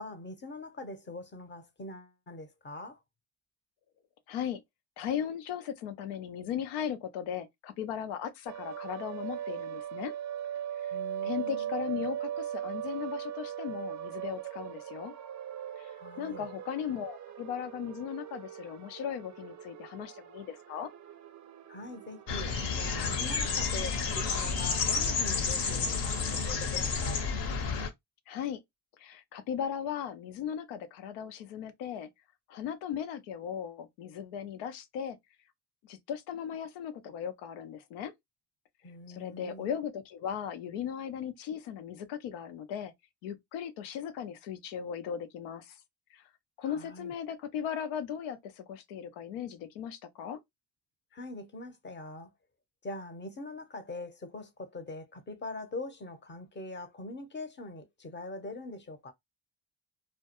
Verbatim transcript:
は水の中で過ごすのが好きなんですか？はい。体温調節のために水に入ることで、カピバラは暑さから体を守っているんですね。う天敵かーん。ら身を隠す安全な場所としても水辺を使うんですよ。なんかはい。他にもカピバラが水の中でする面白い動きについて話してもいいですか？はい、ぜひ。水の中でカピバラがどんなふうに動くのか教えてください。はい。カピバラは水の中で体を沈めて、鼻と目だけを水辺に出して、じっとしたまま休むことがよくあるんですね。うーそれでん。泳ぐときは指の間に小さな水かきがあるので、ゆっくりと静かに水中を移動できます。このはい。説明でカピバラがどうやって過ごしているかイメージできましたか？はい、できましたよ。じゃあ、水の中で過ごすことでカピバラ同士の関係やコミュニケーションに違いは出るんでしょうか？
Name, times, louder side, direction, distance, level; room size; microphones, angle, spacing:
voice 1, 0.0-3.0 10.9-11.7 16.0-16.5 21.7-27.2 38.8-39.7 46.6-47.1 51.1-52.3 52.8-59.1, left 2 dB, 25° left, 0.7 m, -43 dB
voice 2, 4.3-4.6 5.0-10.1 10.8-10.9 11.2-15.1 15.8-15.9 16.2-20.9 28.3-28.6 29.0-32.1 32.5-35.2 35.8-38.1 39.1-42.9 43.2-45.8 46.1-46.2 46.6-50.4, left 8 dB, 90° left, 0.6 m, -37 dB
sound 1, 8.5-24.5, right 10 dB, 40° right, 0.4 m, -40 dB
sound 2, 22.3-27.9, left 5 dB, 60° left, 0.8 m, -30 dB
2.2 x 2.1 x 2.8 m
supercardioid pair, 65°, 48 cm